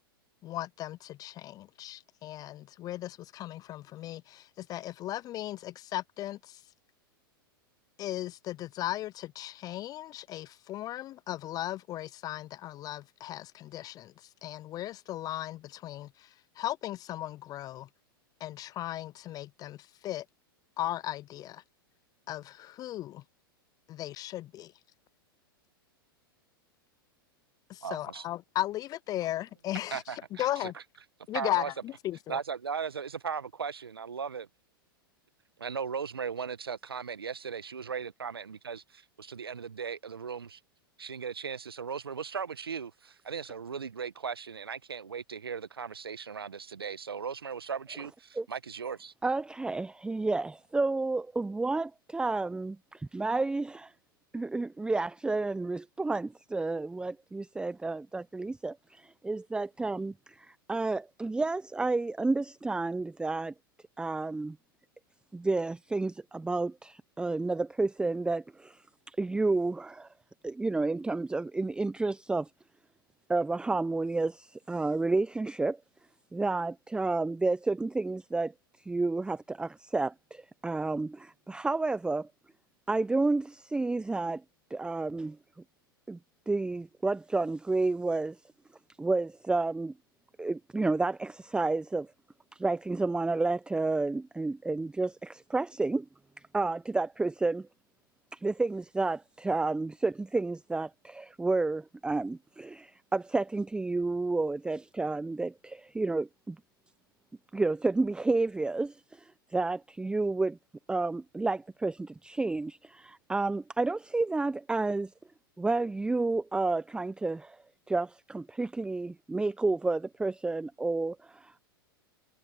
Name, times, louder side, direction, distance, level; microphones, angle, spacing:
voice 1, 0.4-6.6 8.0-17.9 18.4-20.3 20.8-21.6 22.3-23.2 23.9-24.7 27.7-30.7 31.3-32.4, left 14 dB, 30° left, 0.6 m, -37 dB
voice 2, 27.8-28.2 29.9-30.7 31.3-31.7 32.3-34.5 35.6-40.6 41.0-49.1, right 6 dB, 85° right, 1.5 m, -37 dB
voice 3, 49.2-53.9 54.3-63.5 64.0-64.6 65.3-68.8 69.2-70.1 70.4-72.5 73.3-75.8 76.3-78.5 78.8-82.3 82.9-84.4 84.7-85.4 86.1-86.2 86.5-88.4 89.0-89.9 90.4-92.1 92.5-96.0 96.5-97.7 98.3-106.6 107.5-110.6 110.9-115.1 115.6-117.6 117.9-121.6, right 3 dB, 5° right, 0.9 m, -30 dB
hypercardioid pair, 100°, 12 cm